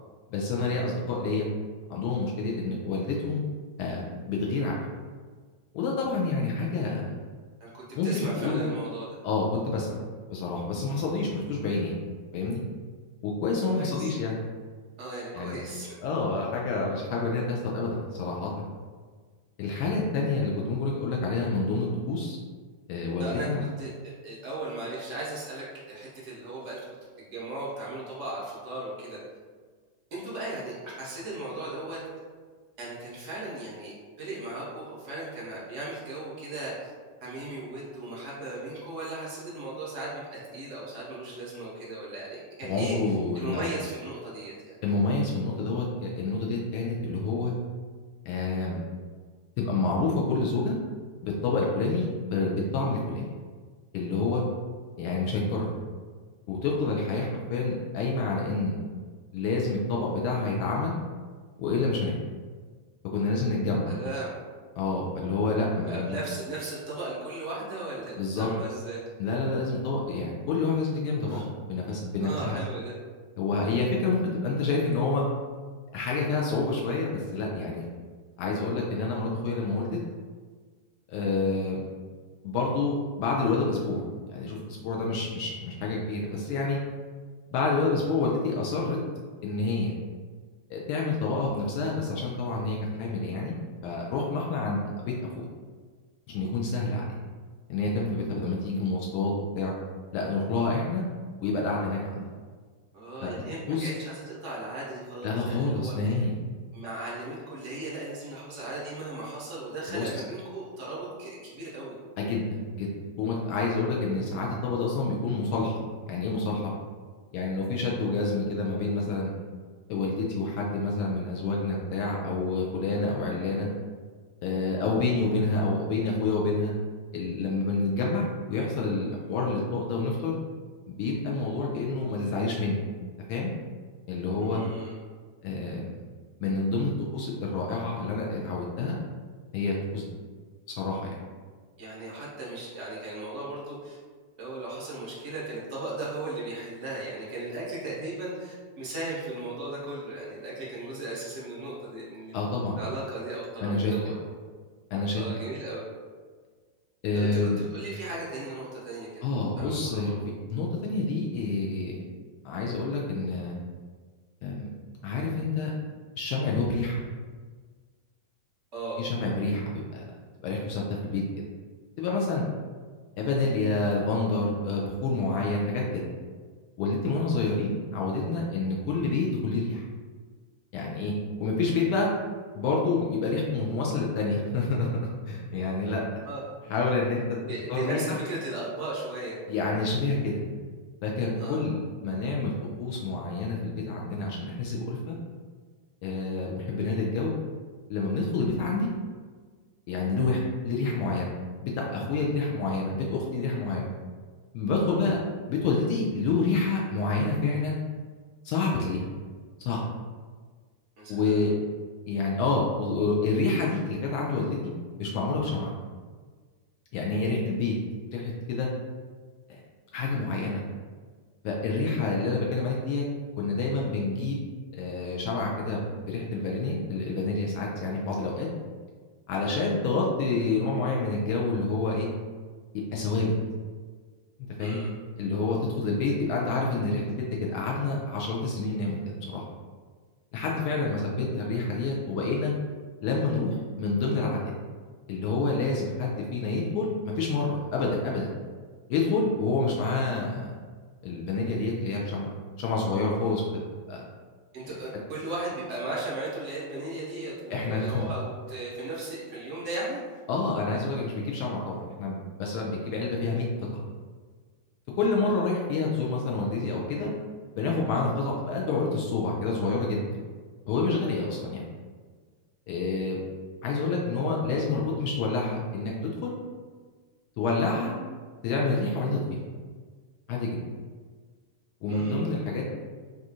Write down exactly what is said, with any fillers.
بس أنا ليّا أصدقاء ليّا عندهم المشكلة ديّة إن والدتهم آآ بتغير عليهم، وده طبعًا يعني حاجة أنا كنت ممكن بتسمع فعلًا يكون الموضوع ده. آه، كنت باسمع بصراحة، بس ما حصليش، ما شُفتوش بعيني يعني، فاهمني؟ وكويس إن هو ما حصليش كويس. يعني، آه، يعني يعني كويس. آه، حاجة مش حابب إن هي تحصل أبدًا صراحةً. الحالة التانية اللي كنت ممكن أقول لك أقول لك عليها من ضمن الطقوس، آآ لأ أنا والدتي كنت أ الأول معلش عايز أسألك حتّة اللي هو بقى أنتم كنتم بتتجمّعوا وبتعملوا طبق على الفطار وكده، أنتم بقى يعني حسّيت الموضوع دوّة يعني كان فعلًا يعني فِرِق معاكم أو فعلًا كان بيعمل جو كده حميمي ووِد ومَحبّة ما بينكم والّا حسّيت الموضوع ساعات بيبقى تقيل أو ساعات ما لوش لازمة وكده والّا يعني كان إيه عمره لا، المميز لا، في النقطة ديّة يعني؟ المميز في النقطة دوّة ك النقطة ديّة كانت اللي هو آمم، تبقى معروفة كل زوجة بالطبق الفلاني ب بالطعم الفلاني، اللي هو يعني مش هيتكرر، وتفضل الحياة حرفيًا قايمة على إن لازم الطبق بتاعها يتعمل وإلا مش هناكل، فكنا لازم نتجمّع. سلام! آه، فاللي هو لأ ما ب ما نفس نفس الطبق لكل واحدة والّا كانت بالضبط. بتتعمل بقى إزاي؟ لا، لا، لا، لازم طبق يعني كل واحدة لازم تيجي جايبة طبقها بنفس آه، بنفسها. حلو ده. هو هي فكرة ممكن تبقى أنت شايف إن هو حاجة فيها صعوبة شوية، بس لأ، يعني عايز أقول لك إن أنا مرات أخويا لمّا ولدت آآ، برضه بعد الولادة بأسبوع، يعني شوف أسبوع ده مش مش مش حاجة كبيرة، بس يعني بعد الولادة بأسبوع والدتي أصرِّت إن هي آآ، تعمل طبقها بنفسها، بس عشان طبعًا هي كانت حامل يعني، فرُحنا إحنا عند بيت أخويا عشان يكون سهل عليها، إن هي تعمل في بيتها بدل ما تيجي مواصلات وبتاع، لأ نروح لها إحنا ويبقى القعدة هناك عندها. آه، يعني هي ما فبُص كانتش عايزة تقطع العادة دي لا، لا خالص، يعني اللي هو خالص نهائي. ما علّمتكم اللي هي لأ، لازم نحافظ على العادة دي مهما حصل، وده خلق ما بُص بينكم ترابط ك كبير أوي. آه جدًا، جدًا. ومت عايز أقول لك إن ساعات الطبق ده أصلًا بيكون مصالحة، يعني إيه مصالحة؟ يعني لو في شَد وجذب كده ما بين مثلًا والدتي وحد مثلًا من أزواجنا بتاع أو فلانة أو عِلّانة آآ، أو بيني وبينها أو بين أخويا وبينها، ال لمّا بنتجمّع ويحصل الحوار الإطلاق ده ونفطر، بيبقى الموضوع كإنه ما تزعليش منّي، أنت فاهم؟ اللي هو إمم، آآ، من ضمن الطقوس الرائعة اللي أنا اتعودتها هي الطقوس دي، بصراحة يعني. يعني حتى مش يعني كان الموضوع برضه اللي هو لو حصل مشكلة كان الطبق ده هو اللي بيحلها، يعني كان الأكل تقريبًا مساهم في الموضوع ده كلّه، يعني الأكل كان جزء أساسي من النقطة دي، من آه طبعًا، العلاقة دي أو أنا الترابط شايف دوّة. كده، أنا شايف آه، كده. جميل أوي. طب أنت كنت آمم، بتقول لي في حاجة تانية، نقطة تانية كده كنتم آه، بتعملوها بُص سوا. في نقطة تانية دي آآ، عايز أقول لك إن آمم، عارف أنت الشمع اللي هو بريحة؟ في آه، شمع بريحة بيبقى بتبقى ريحته ثابتة في البيت كده، تبقى مثلًا فانيليا، لافندر، آآ، بخور معيّن، حاجات كده. والدتي من وإحنا صغيرين عوّدتنا إن كل بيت يكون ليه ريحة، يعني إيه، وما فيش بيت بقى برضه يبقى ريحته متواصلة للتانية يعني لأ، آه، حاول إن أنت ب تختار بنفس ريحة فكرة الأطباق شوية. يعني شبيهة كده. فكان آه، كل ما نعمل طقوس معيّنة في البيت عندنا عشان نحس بأُلفة آآ، ونحب نهادي الجو، لمّا بندخل البيت عندي يعني له ريحة، ليه ريحة معيّنة، بيت أخويا ليه ريحة معيّنة، بيت أختي ليه ريحة معيّنة. بادخل بقى بيت والدتي له ريحة معيّنة فعلًا صعب تلاقيها، صعب. يا سلام! ويعني آه، و الريحة دي اللي كانت عند والدتي مش معمولة بشمعة، يعني هي ريحة البيت، ريحة كده آآ حاجة معيّنة. فالريحة اللي أنا باتكلم عليك ديّة كنا دايمًا بنجيب آآ شمعة كده بريحة الفانيليا ال الفانيليا ساعات يعني في بعض الأوقات، علشان تغطي نوع معيّن من الجو اللي هو إيه، يبقى ثوابت، أنت فاهم؟ إمم، اللي هو تدخل البيت يبقى أنت عارف إن ريحة البيت دي كده، قعدنا عشرات السنين نعمل كده بصراحة، لحد فعلًا ما ثبّتنا الريحة ديّة وبقينا لمّا نروح من ضمن العادات، اللي هو لازم حد فينا يدخل ما فيش مرّة أبدًا، أبدًا يدخل وهو مش معاه الفانيليا ديّة اللي هي الشمعة، شمعة صغيّرة خالص كده بتبقى أنتم أ حاجة كل واحد بيبقى معاه شمعته اللي هي الفانيليا ديّة إحنا وبتولّعوها وت في نفس في اليوم ده يعني؟ آه، أنا عايز أقول لك مش بنجيب شمعة طبعًا، إحنا مثلًا بنجيب علبة فيها مية قطعة، في كل مرّة رايح فيها تزور مثلًا والدتي أو كده، بناخد معانا القطعة بتبقى قد عقلة الصُبع كده صغيّرة جدًا، وهي مش غالية أصلًا يعني. آآ، عايز أقول لك إن هو لازم المفروض مش تولّعها، إنّك تدخل تولّعها تعمل ريحة وبعدين تطفيها، عادي جدًا. ومن ضمن إمم، الحاجات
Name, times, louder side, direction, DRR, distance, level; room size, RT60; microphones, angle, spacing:
voice 1, 0.3-1.5 1.9-3.4 3.8-4.7 5.7-7.2 7.9-8.6 9.2-10.0 10.3-12.0 12.3-12.6 13.2-14.4 15.3-15.6 16.0-18.7 19.6-22.4 22.9-23.6 42.6-43.6 44.8-47.5 48.3-48.8 49.6-50.7 51.2-53.3 53.9-54.4 55.0-55.7 56.5-58.8 59.3-61.0 61.6-62.1 63.1-63.9 64.7-66.2 68.2-68.5 69.2-72.6 73.4-75.2 75.9-77.9 78.4-80.0 81.1-81.8 82.4-84.0 84.3-86.8 87.5-89.0 89.4-89.9 90.7-93.6 93.8-95.5 96.3-97.0 97.7-99.7 100.1-101.0 101.4-102.2 103.2-103.3 103.7-103.9 105.2-106.3 109.9-110.1 112.2-112.9 113.2-115.8 116.1-116.7 117.3-119.3 119.9-123.7 124.4-126.7 127.1-130.4 130.9-132.8 133.3-133.5 134.1-134.6 135.4-136.0 136.4-139.0 139.5-140.1 140.8-141.2 152.3-152.8 153.6-153.9 154.9-155.2 157.0-157.6 159.2-160.1 160.5-162.0 162.4-163.5 164.4-164.7 165.0-165.7 166.2-167.0 169.0-170.0 170.4-171.2 172.0-172.4 173.2-176.0 176.8-179.8 180.7-182.1 182.5-184.9 185.3-186.0 186.7-187.4 187.7-188.2 189.5-190.4 191.0-191.8 192.0-192.5 192.8-195.2 196.0-197.3 197.9-198.9 199.9-201.3 201.6-203.9 204.5-205.2 205.5-207.8 208.4-209.1 209.6-209.8 211.1-211.5 212.1-214.7 215.0-215.7 216.9-217.7 218.1-218.7 219.5-219.6 219.9-220.6 221.4-223.1 223.4-224.4 224.7-228.5 229.3-232.1 232.9-233.3 234.6-234.8 235.2-239.4 240.3-242.5 243.0-244.5 245.1-248.3 248.9-250.6 251.0-252.3 252.6-253.6 253.9-254.0 254.9-255.0 257.5-258.0 260.3-263.5 263.7-263.8 265.0-267.1 267.5-270.0 270.7-271.7 272.7-273.2 273.6-276.3 277.4-277.9 278.4-279.4 280.3-280.6 281.8-282.6, left 3 dB, 45° left, -3 dB, 0.4 m, -28 dB
voice 2, 7.6-9.2 13.7-14.1 15.0-16.0 23.2-23.5 23.8-26.8 27.2-29.2 30.1-32.0 32.8-36.9 37.2-40.2 40.5-43.0 43.3-44.7 63.9-64.3 65.7-69.0 71.3-71.4 72.2-72.9 102.9-105.9 106.7-111.9 134.4-135.0 141.8-144.0 144.4-154.2 155.1-155.8 157.1-157.3 157.6-159.2 159.6-160.2 168.7-169.0 186.2-186.4 187.5-189.4 191.4-191.6 211.0-211.5 234.6-234.9 254.5-260.0 281.9-282.2, right 2 dB, 40° right, -6 dB, 0.8 m, -36 dB
2.4 x 2.3 x 2.6 m, 1.5 s
figure-of-eight pair, 90°, 0 cm